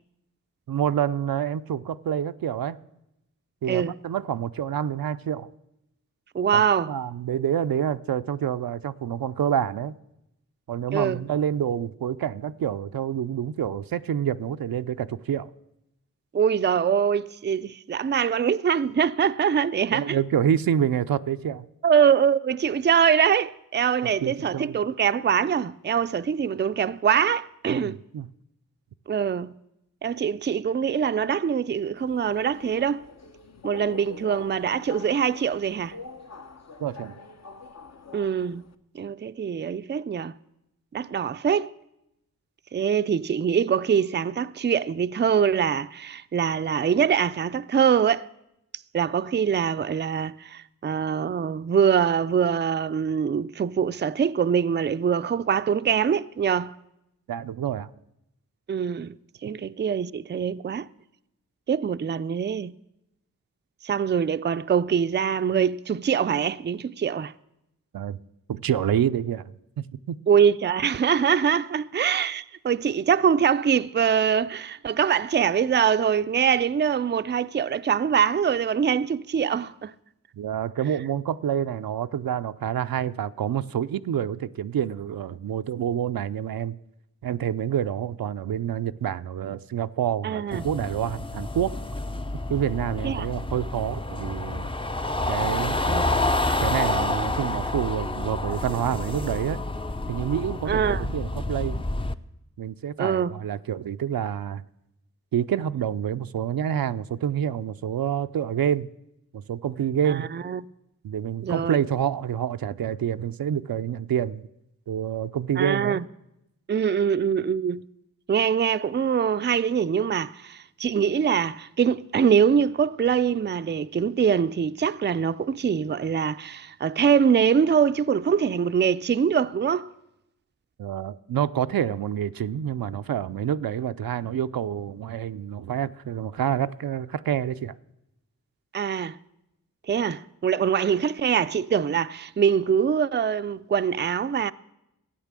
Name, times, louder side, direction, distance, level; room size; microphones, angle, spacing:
voice 1, 0.7-2.8 3.6-5.5 6.5-10.0 10.7-15.5 19.9-21.7 24.2-24.8 27.7-28.3 36.8-37.1 57.3-57.9 67.9-68.2 68.5-69.5 70.1-70.2 80.4-86.8 87.2-91.7 92.5-94.7 95.3-95.8 96.6-99.6 100.1-101.8 102.6-104.6 105.3-108.9 109.3-110.3 111.0-114.5 114.9-116.0 130.8-137.7, right 9 dB, 85° right, 0.5 m, -27 dB
voice 2, 6.3-6.9 10.9-11.2 16.3-20.2 21.8-28.0 29.1-29.5 30.0-33.1 33.6-35.9 38.1-38.6 38.9-40.3 40.9-41.7 42.7-48.3 48.9-56.7 58.7-60.9 61.7-62.7 63.8-67.3 70.3-79.9 90.2-90.6 93.0-93.3 95.9-96.0 100.7-101.1 103.0-103.3 110.1-110.7 111.4-111.8 115.6-116.0 116.7-117.8 118.3-129.9 138.7-139.2 139.9-144.5, right 7 dB, 30° right, 0.4 m, -23 dB
Subway metro underground, 32.0-38.7, left 4 dB, 50° left, 0.9 m, -44 dB
sound 1, 90.5-102.1, left 2 dB, 15° left, 0.6 m, -28 dB
14.0 x 9.0 x 7.4 m
cardioid pair, 55°, 34 cm